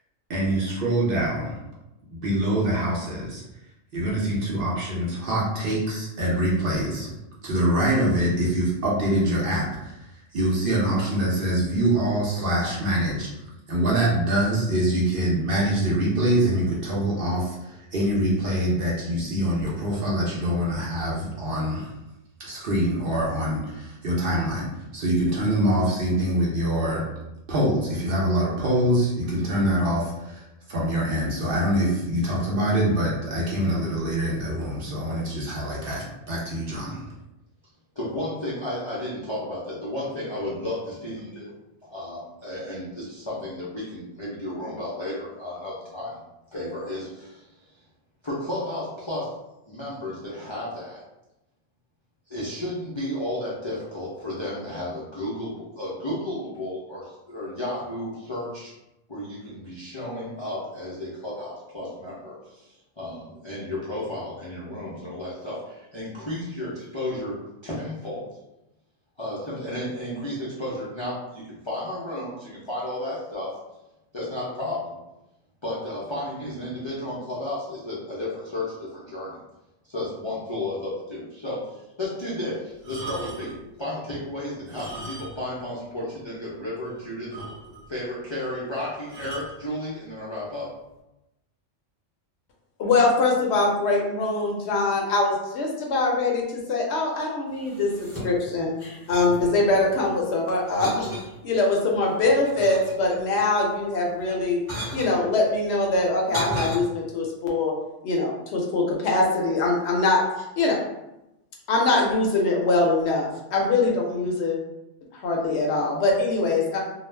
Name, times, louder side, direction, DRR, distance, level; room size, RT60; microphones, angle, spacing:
voice 1, 0.3-1.5 2.1-3.4 3.9-7.1 7.4-9.9 10.3-13.3 13.7-21.9 22.4-27.0 27.5-37.0, right 1 dB, 55° right, -5 dB, 0.8 m, -24 dB
voice 2, 38.0-41.5 41.8-46.2 46.5-47.5 48.2-49.3 49.7-51.0 52.3-58.7 59.1-68.3 69.2-73.5 74.1-75.0 75.6-79.4 79.8-87.4 87.9-90.7, left 1 dB, 40° left, -9 dB, 0.4 m, -33 dB
sound 1, 82.8-83.6 84.6-85.6 85.8-86.0 86.5-86.6 86.8-86.9 87.3-88.0 89.1-89.6 90.4-90.7, right 2 dB, 80° right, 1.1 m, -38 dB
voice 3, 92.8-101.2 101.4-104.6 104.9-107.7 108.0-110.8 111.7-114.6 115.1-116.8, left 2 dB, 70° left, -1 dB, 0.8 m, -23 dB
sound 2, 97.5-98.5 98.8-100.2 100.7-101.3 101.9-103.4 104.2-105.2 105.9-106.8, equal, 20° right, 1.1 m, -35 dB
2.4 x 2.0 x 3.2 m, 0.92 s
omnidirectional pair, 1.3 m